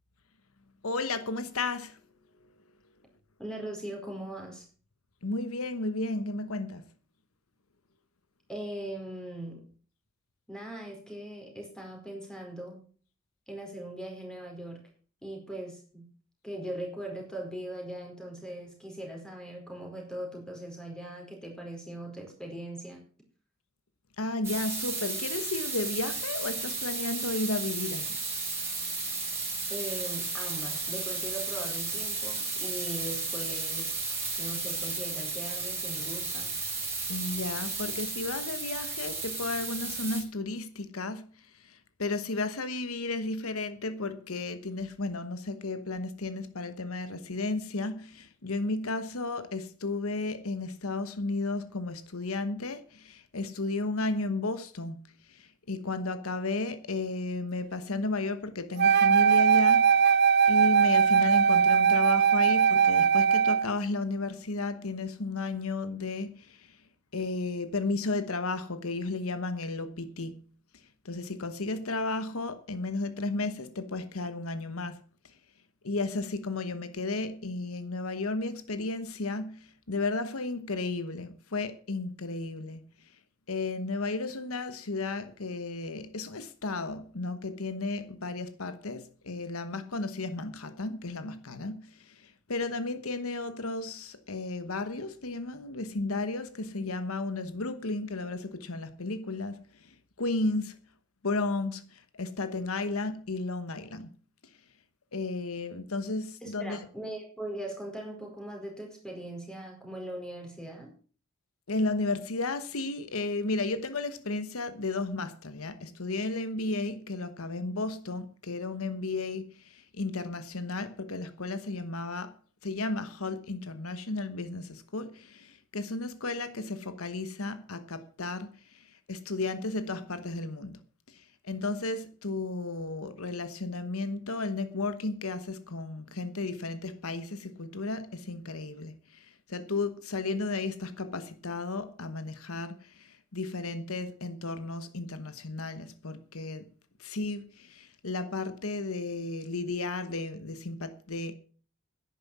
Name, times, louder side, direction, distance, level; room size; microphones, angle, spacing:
voice 1, 0.8-2.0 5.2-6.8 24.2-28.2 37.1-55.0 55.3-60.2 60.5-66.8 67.1-70.4 71.0-75.0 75.8-82.8 83.5-100.8 101.2-104.1 105.1-106.9 111.7-122.3 122.6-130.8 131.1-146.7 147.0-151.3, left 3 dB, 75° left, 1.2 m, -33 dB
voice 2, 3.4-4.6 8.5-9.6 10.5-12.8 13.5-14.8 15.2-16.1 16.4-23.1 29.7-34.0 34.4-36.6 106.4-110.9, right 1 dB, 5° left, 4.7 m, -40 dB
sound 1, 24.4-40.2, right 4 dB, 10° right, 5.1 m, -33 dB
Wind instrument woodwind instrument, 58.8-63.7, right 7 dB, 50° right, 0.8 m, -21 dB
11.0 x 9.9 x 7.3 m
head